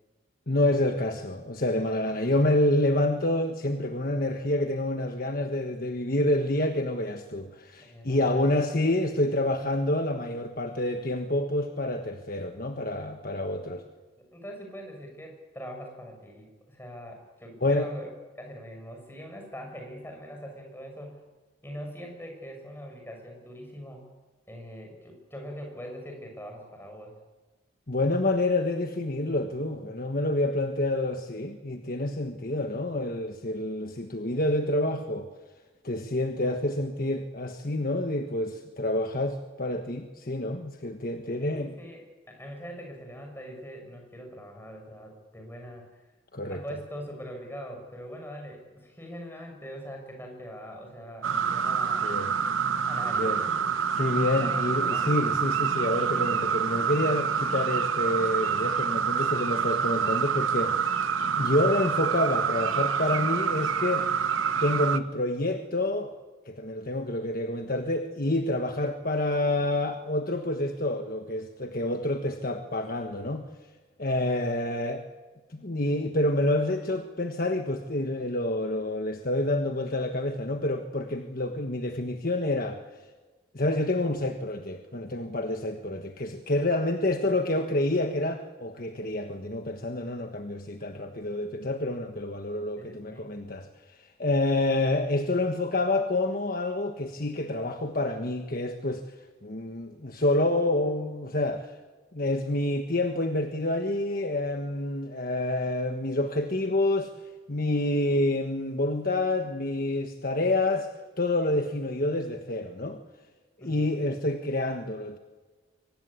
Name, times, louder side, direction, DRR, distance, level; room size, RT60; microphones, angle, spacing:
voice 1, 0.5-13.8 17.6-17.9 27.9-35.3 35.8-41.7 46.3-46.6 52.0-52.3 53.2-53.4 54.0-61.0 61.4-64.1 64.6-66.1 66.5-73.4 74.0-75.0 75.5-82.8 83.5-93.7 94.2-99.0 99.4-101.7 102.1-107.1 107.5-110.9 111.2-113.0 113.6-115.2, left 1 dB, 45° left, 5 dB, 1.4 m, -28 dB
voice 2, 7.8-8.5 13.6-13.8 14.2-18.1 18.4-21.2 21.6-24.0 24.5-27.2 41.4-42.0 42.3-46.0 46.5-52.1 52.8-53.6 54.4-55.2 74.3-74.6 87.3-87.5 92.8-93.3 113.6-114.0, equal, 10° left, 2 dB, 6.4 m, -42 dB
sound 1, 51.2-65.0, right 6 dB, 90° right, 1.0 m, -27 dB
24.5 x 19.0 x 8.5 m, 1.2 s
head